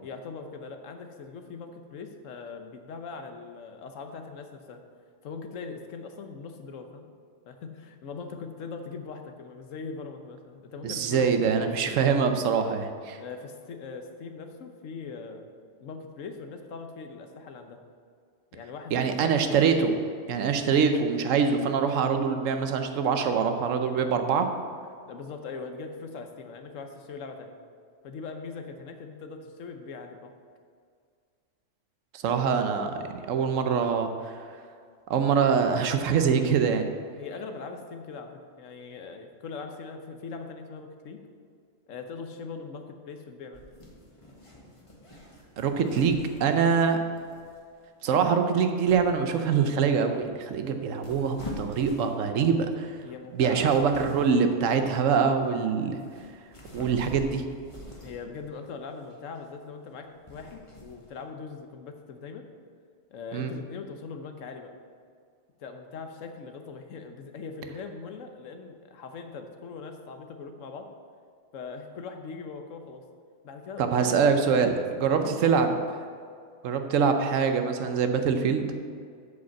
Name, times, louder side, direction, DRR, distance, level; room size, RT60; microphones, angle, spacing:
voice 1, 0.0-4.8 5.2-7.1 7.5-12.0 13.2-15.5 15.8-17.8 18.5-19.7 25.1-27.6 28.0-30.3 37.2-41.2 41.9-43.7 53.0-53.6 58.0-62.5 63.1-64.7 65.6-70.9 71.5-73.0 73.4-74.1 74.5-75.9, left 4 dB, 85° left, 6 dB, 1.2 m, -41 dB
voice 2, 10.8-13.2 18.9-19.9 20.3-24.5 32.2-33.0 33.3-34.3 35.1-36.9 45.6-47.0 48.0-52.9 53.3-56.0 56.7-57.4 63.3-63.5 73.8-74.7 75.0-75.7 76.6-78.6, right 6 dB, 90° right, 6 dB, 1.1 m, -24 dB
sound 1, 43.5-46.8 47.1-47.6 48.0-48.3 48.8-49.3 50.1-50.5 50.9-52.4 52.8-53.0 53.4-54.4 55.2-55.4 55.9-58.5 59.1-59.4 60.0-61.2, equal, 25° left, 1.4 m, -44 dB
8.2 x 5.2 x 6.9 m, 2.1 s
omnidirectional pair, 1.3 m